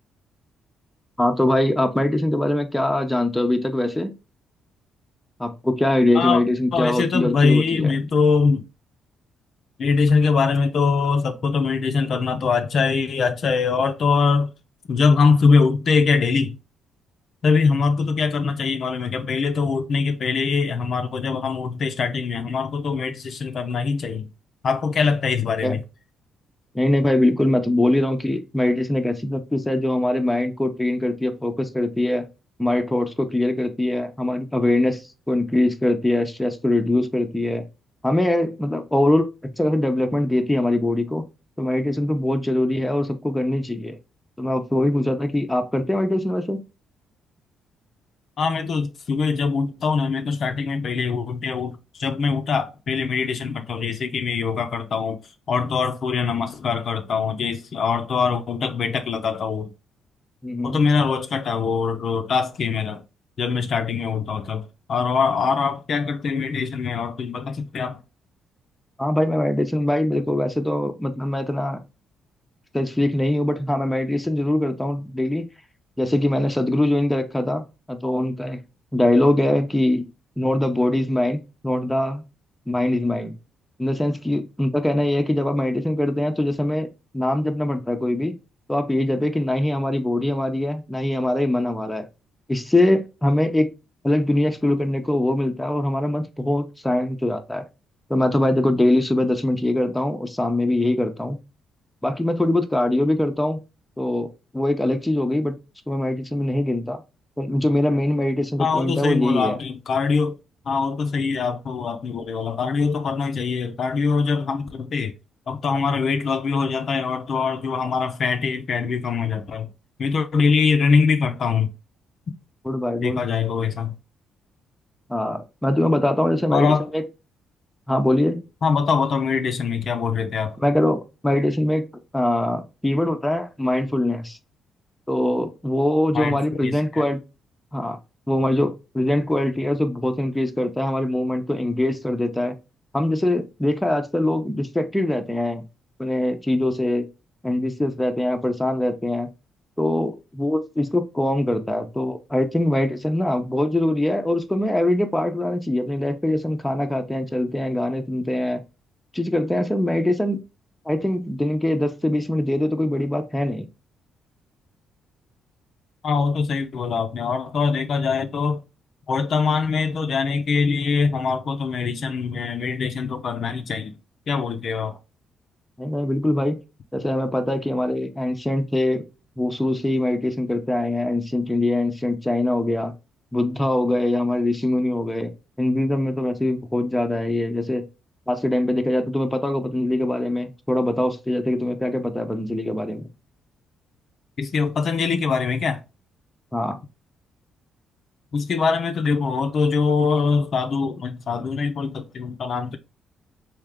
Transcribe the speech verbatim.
हाँ तो भाई आप मेडिटेशन के बारे में क्या जानते हो अभी तक वैसे? आपको क्या आइडिया है कि हाँ। मेडिटेशन क्या वैसे तो होती है और क्यों होती भाई है? मैं तो मेडिटेशन के बारे में तो सबको तो मेडिटेशन करना तो अच्छा ही अच्छा है। और तो और जब हम सुबह उठते हैं क्या डेली, तभी हमारे को तो क्या करना चाहिए मालूम है क्या? पहले तो उठने के पहले ही हमारे को, जब हम उठते स्टार्टिंग में, हमारे को तो मेडिटेशन करना ही चाहिए। आपको क्या लगता है इस बारे में? नहीं नहीं भाई, बिल्कुल मैं तो बोल ही रहा हूँ कि मेडिटेशन एक ऐसी प्रैक्टिस है जो हमारे माइंड को ट्रेन करती है, फोकस करती है, हमारे थॉट्स को क्लियर करती है, हमारी अवेयरनेस को इंक्रीज करती है, स्ट्रेस को रिड्यूस करती है, हमें मतलब ओवरऑल अच्छा खासा डेवलपमेंट देती है हमारी बॉडी को। तो मेडिटेशन तो बहुत जरूरी है और सबको करनी चाहिए। तो मैं आपसे वही पूछा था कि आप करते हैं मेडिटेशन वैसे? हाँ, मैं तो सुबह जब उठता हूँ ना, मैं तो स्टार्टिंग में पहले उठते उठ जब मैं उठा पहले मेडिटेशन करता हूँ। जैसे कि मैं योगा करता हूँ, और तो और सूर्य नमस्कार करता हूँ, जैसे और तो और उठक बैठक लगाता हूँ। वो हम्म। तो मेरा रोज का टा, वो टास्क है मेरा, जब मैं स्टार्टिंग में उठता हूँ तब। और, और और आप क्या करते हैं मेडिटेशन में, और कुछ बता सकते हैं आप? हाँ भाई, मैं मेडिटेशन भाई देखो वैसे तो मतलब मैं इतना स्ट्रेस फ्रीक नहीं हूँ, बट हाँ मैं मेडिटेशन जरूर करता हूँ डेली। जैसे कि मैंने सदगुरु ज्वाइन कर रखा था, तो उनका एक डायलॉग है कि not the body is mind, not the mind is mind. In the sense कि उनका कहना यह है कि जब आप मेडिटेशन करते हैं तो जैसे हमें नाम जपना पड़ता है कोई भी, तो आप यही जपे कि ना ही हमारी बॉडी हमारी है, ना ही हमारा ही मन हमारा है। इससे हमें एक अलग दुनिया एक्सप्लोर करने को वो मिलता है और हमारा मन बहुत शांत हो जाता है। तो मैं तो भाई देखो डेली सुबह दस मिनट ये करता हूँ और शाम में भी यही करता हूँ। बाकी मैं थोड़ी बहुत कार्डियो भी करता हूँ, तो वो एक अलग चीज हो गई, बट उसको मैं मेडिटेशन में नहीं गिनता। तो जो मेरा मेन मेडिटेशन का हाँ, वो तो पॉइंट है वो सही बोला यही है। आपने, कार्डियो। हाँ, वो तो सही है, आपको आपने बोले वाला कार्डियो तो करना ही चाहिए। कार्डियो जब हम करते हैं तब तो हमारा वेट लॉस भी हो जाता है, और तो और जो हमारा फैट है, फैट भी कम हो जाता है। मैं तो डेली रनिंग भी करता हूँ, गुड बाय गुड। देखा जाए तो वैसा। हाँ मैं तुम्हें बताता हूँ जैसे और मेडिटेशन आप? में एक। हाँ बोलिए। हाँ, बताओ बताओ, मेडिटेशन में क्या बोल रहे थे आप? मैं कह रहा हूँ मेडिटेशन में एक कीवर्ड होता है माइंडफुलनेस। तो वो जो हमारी माइंडफुलनेस प्रेजेंट है। क्वालिटी, हाँ वो हमारी जो प्रेजेंट क्वालिटी है उसे बहुत इंक्रीज करता है, हमारे मूवमेंट को एंगेज कर देता है। हम जैसे देखा है आजकल लोग डिस्ट्रैक्टेड रहते हैं अपने चीज़ों से, एंजियस रहते हैं, परेशान रहते हैं। तो वो इसको कॉम करता है। तो आई थिंक मेडिटेशन ना बहुत जरूरी है और उसको हमें एवरीडे पार्ट बनाना चाहिए अपनी लाइफ का। जैसे हम खाना खाते हैं, चलते हैं, गाने सुनते हैं, चीज करते हैं, सब मेडिटेशन आई थिंक दिन के दस से बीस मिनट दे दो तो कोई बड़ी बात है नहीं। हाँ, वो तो सही बोला आपने। और तो देखा जाए तो वर्तमान में तो जाने के लिए हमारे को तो मेडिटेशन मेडिटेशन तो करना ही चाहिए। क्या बोलते हो आप? नहीं नहीं बिल्कुल भाई। जैसे हमें पता है कि हमारे एंशियंट थे, वो शुरू से ही मेडिटेशन करते आए हैं। एंशियंट इंडिया, एंशियंट चाइना हो गया, बुद्धा हो गए या हमारे ऋषि मुनि हो गए। हिंदुइज्म में तो वैसे भी बहुत ज्यादा है ये। जैसे आज के टाइम पे देखा जाए तो तुम्हें पता होगा पतंजलि के बारे में, थोड़ा बताओ उसके जैसे कि तुम्हें क्या क्या पता है पतंजलि के बारे में। इसके पतंजलि के बारे में क्या? हाँ। उसके बारे में तो देखो, वो तो जो साधु, मैं साधु नहीं बोल सकते, उनका नाम तो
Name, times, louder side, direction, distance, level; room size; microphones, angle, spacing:
voice 1, 1.2-4.1 5.4-7.9 25.6-25.8 26.7-32.3 32.6-35.0 35.3-37.6 38.0-41.2 41.6-44.0 44.4-46.6 60.4-60.8 69.0-71.8 72.7-75.5 76.0-77.6 77.9-78.6 78.9-80.0 80.4-82.2 82.7-83.3 83.8-86.9 87.1-88.3 88.7-92.0 92.5-93.7 94.0-97.7 98.1-101.4 102.0-103.6 104.0-104.3 104.5-105.5 105.9-107.0 107.4-109.6 122.6-123.2 125.1-127.0 127.9-128.5 130.6-131.8 132.1-134.4 135.1-137.2 137.7-138.0 138.3-142.6 142.9-145.6 146.0-147.1 147.4-149.3 149.8-158.6 159.1-160.4 160.9-163.7 175.8-176.6 176.9-179.0 179.4-182.9 183.3-185.3 185.6-187.8 188.3-193.1 196.5-196.8, left 1 dB, 10° left, 0.6 m, -22 dB
voice 2, 6.7-8.6 9.8-14.5 14.9-16.6 17.4-24.3 24.6-25.8 48.4-55.2 55.5-59.7 60.6-63.0 63.4-64.6 64.9-68.0 108.6-110.4 110.7-115.1 115.5-119.7 120.0-121.7 123.0-124.0 126.5-126.9 128.6-130.6 136.1-137.0 166.0-168.6 169.1-173.9 174.3-174.9 194.4-195.8 198.3-202.8, left 5 dB, 55° left, 0.5 m, -23 dB
3.4 x 2.8 x 3.5 m
cardioid pair, 90°, 0 cm